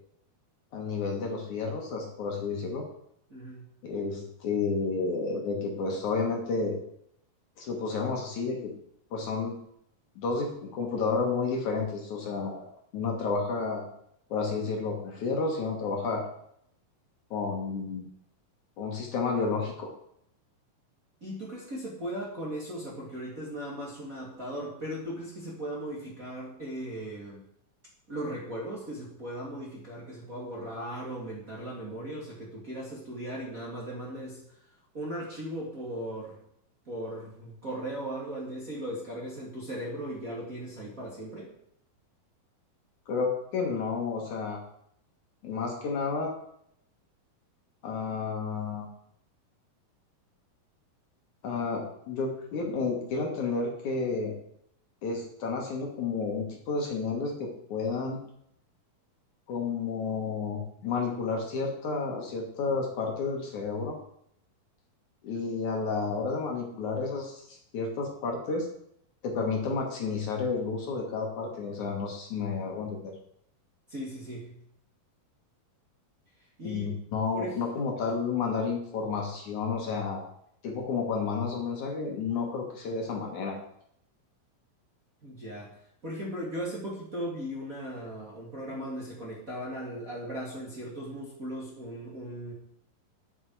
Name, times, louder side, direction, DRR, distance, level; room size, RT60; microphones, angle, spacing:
voice 1, 0.7-2.9 3.8-6.8 7.6-8.7 9.1-9.6 10.2-13.9 14.3-16.2 17.3-18.1 18.8-19.9 43.1-44.6 45.4-46.3 47.8-48.9 51.4-54.3 55.0-58.2 59.5-64.0 65.2-68.7 69.2-73.1 76.6-80.2 80.6-83.6, left 4 dB, 60° left, 1 dB, 2.7 m, -31 dB
voice 2, 3.3-3.7 21.2-27.4 28.1-34.6 34.9-36.4 36.8-41.5 73.9-74.5 76.6-76.9 77.3-77.6 85.2-85.7 86.0-92.5, right 1 dB, 25° right, -5 dB, 2.2 m, -37 dB
12.0 x 7.9 x 4.8 m, 0.72 s
omnidirectional pair, 4.3 m